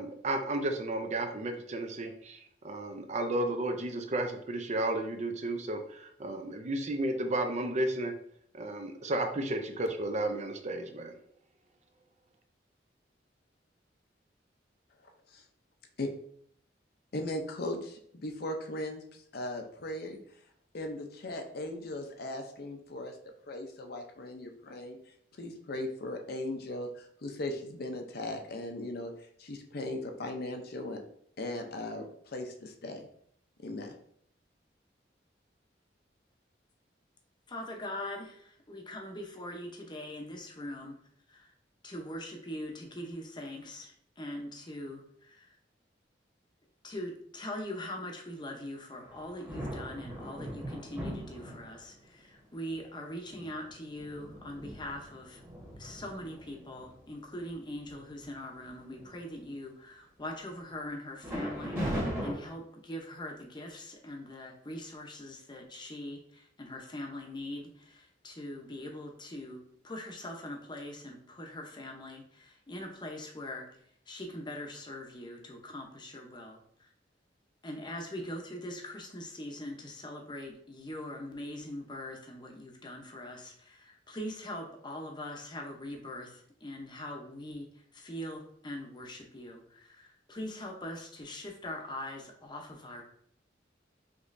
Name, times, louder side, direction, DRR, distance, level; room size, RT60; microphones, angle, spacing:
voice 1, 0.0-8.1 8.5-11.1, right 1 dB, 40° right, 5 dB, 0.5 m, -33 dB
voice 2, 17.1-20.2 20.7-23.2 23.5-25.0 25.4-29.1 29.4-31.0 31.4-33.1 33.6-33.9, left 1 dB, 60° left, 4 dB, 0.6 m, -38 dB
voice 3, 37.5-41.0 41.3-41.5 41.8-45.6 46.8-55.4 55.8-73.7 74.1-76.9 77.6-93.0, left 1 dB, 25° left, 1 dB, 0.7 m, -42 dB
sound 1, 49.0-52.0 52.7-52.8 53.3-56.9 57.4-57.5 57.9-58.3 58.6-59.4 61.2-62.3, equal, 15° right, 1.4 m, -39 dB
5.1 x 3.1 x 2.6 m, 0.65 s
head